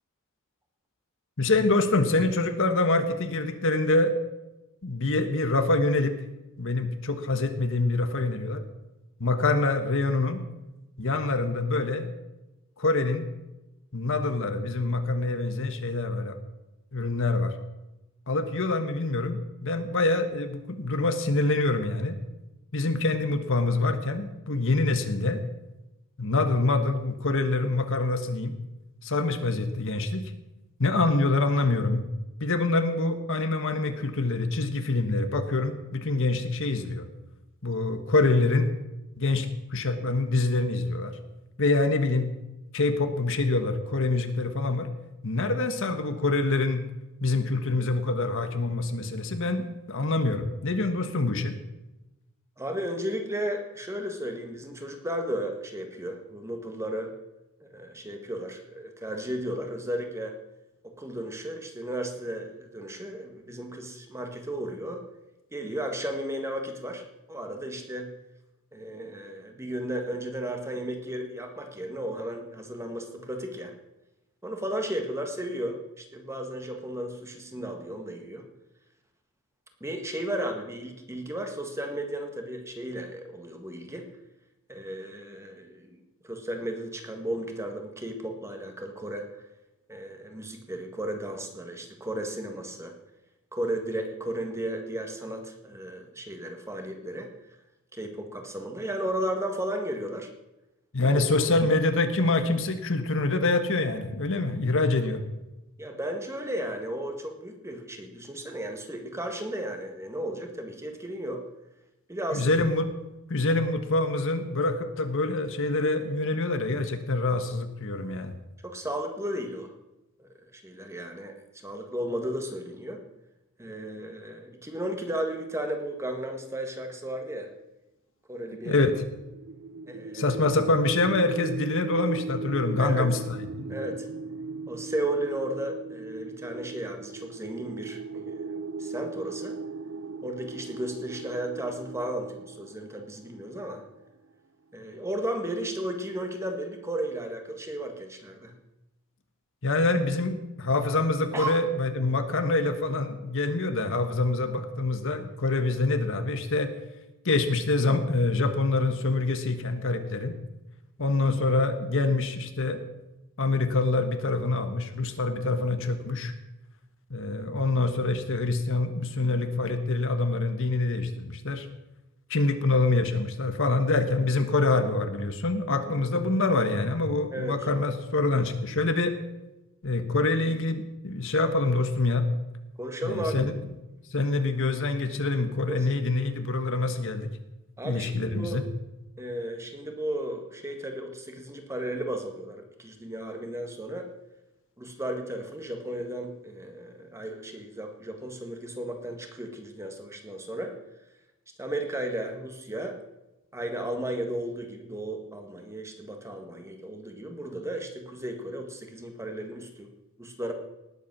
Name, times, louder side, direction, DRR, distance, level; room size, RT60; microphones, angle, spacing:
voice 1, 1.4-4.2 4.8-6.1 6.6-8.6 9.2-10.4 11.0-12.1 12.8-13.3 13.9-16.4 16.9-17.5 18.3-22.2 22.7-25.4 26.2-28.5 29.0-30.3 30.8-32.0 32.4-37.1 37.6-38.7 39.2-39.5 39.7-41.2 41.6-42.3 42.7-44.9 45.2-46.8 47.2-51.5 100.9-105.2 112.3-112.9 113.3-118.3 128.6-128.9 130.1-133.4 133.6-133.7 149.6-156.7 157.2-160.3 161.0-162.8 163.4-166.3 167.1-171.7 172.3-179.2 179.8-182.3 183.0-183.5 184.1-187.3 187.8-188.6, left 3 dB, 65° left, 8 dB, 1.4 m, -25 dB
voice 2, 52.6-57.1 57.6-60.4 60.8-65.0 65.5-68.1 68.7-73.7 74.4-78.5 79.8-84.1 84.7-89.4 89.9-92.9 93.5-97.3 97.9-100.3 101.0-101.5 105.0-105.1 105.8-111.4 112.1-112.5 118.6-119.7 120.2-123.0 123.6-127.5 128.3-128.8 129.9-130.3 132.8-133.1 133.7-134.1 134.7-139.6 140.2-143.8 144.7-148.5 151.3-151.6 177.3-177.7 182.8-183.5 185.7-185.9 187.8-188.6 189.2-194.1 194.8-200.8 201.6-203.0 203.5-209.9 210.2-210.5, right 1 dB, 15° right, 4 dB, 1.7 m, -34 dB
sound 1, 129.1-144.0, right 4 dB, 60° right, 0.6 m, -38 dB
19.0 x 8.3 x 6.2 m, 0.96 s
head